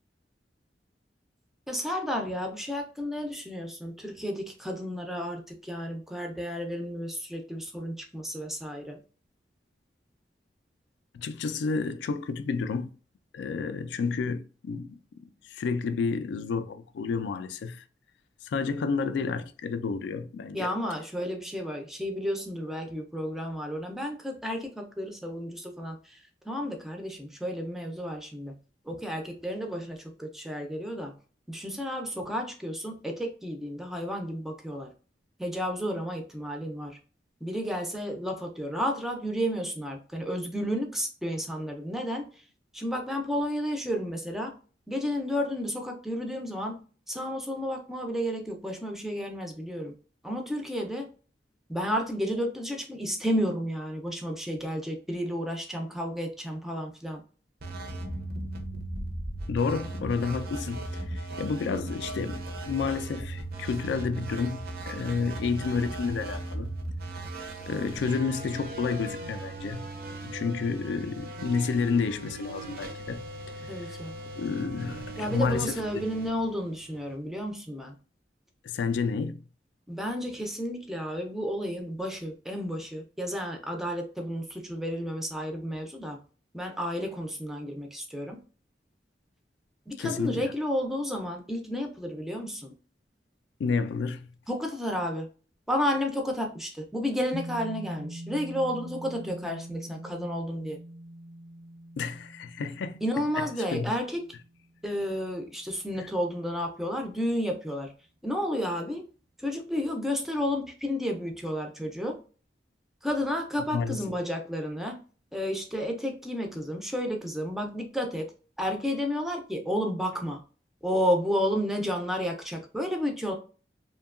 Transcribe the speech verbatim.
Ya Serdar, ya bu şey hakkında ne düşünüyorsun? Türkiye'deki kadınlara artık yani bu kadar değer verilmemesi, sürekli bir sorun çıkması vesaire. Açıkçası çok kötü bir durum. Eee, çünkü sürekli bir zorbalık oluyor maalesef. Sadece kadınlara değil erkeklere de oluyor Ya bence. ama şöyle bir şey var. Şeyi biliyorsundur, belki bir program var ona. Ben kad- erkek hakları savunucusu falan. Tamam da kardeşim, şöyle bir mevzu var şimdi. Okey, erkeklerin de başına çok kötü şeyler geliyor da. Düşünsene abi, sokağa çıkıyorsun, etek giydiğinde hayvan gibi bakıyorlar. Tecavüze uğrama ihtimalin var. Biri gelse laf atıyor. Rahat rahat yürüyemiyorsun artık. Hani özgürlüğünü kısıtlıyor insanların. Neden? Şimdi bak, ben Polonya'da yaşıyorum mesela. Gecenin dördünde sokakta yürüdüğüm zaman sağıma soluma bakmama bile gerek yok. Başıma bir şey gelmez, biliyorum. Ama Türkiye'de ben artık gece dörtte dışarı çıkmak istemiyorum yani. Başıma bir şey gelecek, biriyle uğraşacağım, kavga edeceğim falan filan. Doğru, orada haklısın. Ya bu biraz işte maalesef kültürel de bir durum. Eee, eğitim öğretimle de alakalı. Eee, çözülmesi de çok kolay gözükmüyor bence. Çünkü eee, nesillerin değişmesi lazım belki de. Tabii ki. Ya Eee, bir de bunun maalesef sebebinin ne olduğunu düşünüyorum, biliyor musun ben? sence ne? Bence kesinlikle abi, bu olayın başı, en başı, ya zaten adalette bunun suçlu verilmemesi ayrı bir mevzu da, ben aile konusundan girmek istiyorum. Bir kadın Kesinlikle. regl olduğu zaman ilk ne yapılır biliyor musun? Ne yapılır? Tokat atar abi. Bana annem tokat atmıştı. Bu bir gelenek haline gelmiş. Regl olduğunda tokat atıyor karşısındaki, sen kadın oldun diye. İnanılmaz bir şey. Çok- Erkek e, işte sünnet olduğunda ne yapıyorlar? Düğün yapıyorlar. E ne oluyor abi? Çocuk büyüyor. Göster oğlum pipin diye büyütüyorlar çocuğu. Kadına kapat kızım Maalesef. bacaklarını. E, işte etek giyme kızım. Şöyle kızım. Bak dikkat et. Erkeğe demiyorlar ki oğlum bakma. O bu oğlum ne canlar yakacak. Böyle büyütüyor.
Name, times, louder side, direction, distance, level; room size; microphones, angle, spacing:
voice 1, 1.7-9.0 20.5-26.2 26.5-28.6 28.9-31.2 31.5-34.9 35.4-37.0 37.4-42.3 42.7-44.6 44.9-46.8 47.1-49.9 50.2-51.1 51.7-57.2 73.7-74.1 75.2-77.9 79.9-86.2 86.5-88.4 89.9-92.7 94.5-95.3 95.7-100.8 103.0-104.2 104.8-107.9 108.2-109.0 109.4-112.2 113.0-115.0 115.3-118.3 118.6-120.4 120.8-123.3, equal, ahead, 0.4 m, -32 dB
voice 2, 11.1-12.9 13.3-15.0 15.5-17.8 18.5-20.7 59.5-60.8 61.1-66.7 67.7-69.8 70.2-73.2 74.4-76.0 78.6-79.4 90.0-90.5 93.6-94.3 102.0-103.0 103.4-103.9 106.0-106.1 113.7-114.0, left 5 dB, 75° left, 0.3 m, -30 dB
sound 1, 57.6-77.2, right 2 dB, 55° right, 0.5 m, -38 dB
sound 2, 97.3-105.8, right 1 dB, 80° right, 0.8 m, -43 dB
2.7 x 2.2 x 2.3 m
head